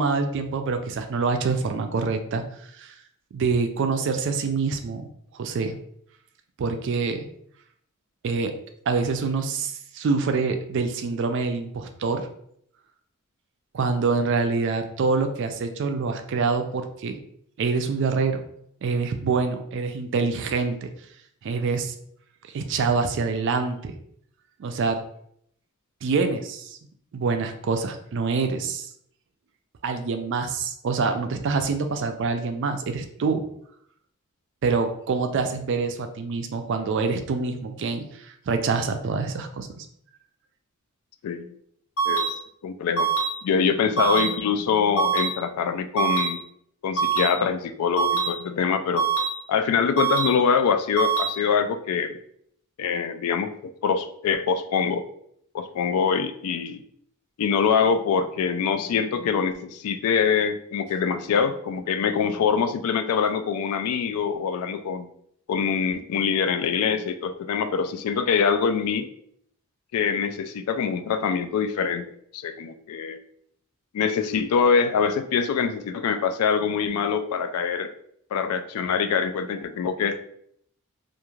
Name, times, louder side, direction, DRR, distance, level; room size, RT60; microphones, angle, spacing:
voice 1, 0.0-3.0 3.3-5.7 6.6-7.3 8.2-8.5 8.9-12.3 13.7-17.2 17.6-18.4 18.8-20.9 21.4-21.9 22.4-24.0 24.6-25.0 26.0-26.8 27.1-28.9 29.8-33.4 34.6-39.9, right 4 dB, 55° right, 7 dB, 0.3 m, -26 dB
sound 1, 42.0-42.3 43.0-43.3 44.0-44.3 45.0-45.3 46.0-46.3 47.0-47.3 48.0-48.3 49.0-49.3 50.0-50.3 51.0-51.3, right 6 dB, 60° left, 0.7 m, -23 dB
voice 2, 42.6-43.1 43.4-46.4 46.8-49.1 49.5-52.2 52.8-55.0 55.5-56.8 57.4-65.1 65.5-69.1 69.9-72.1 72.3-73.2 73.9-77.9 78.3-80.2, left 6 dB, 80° left, 13 dB, 0.3 m, -24 dB
2.4 x 2.3 x 3.0 m, 0.68 s
head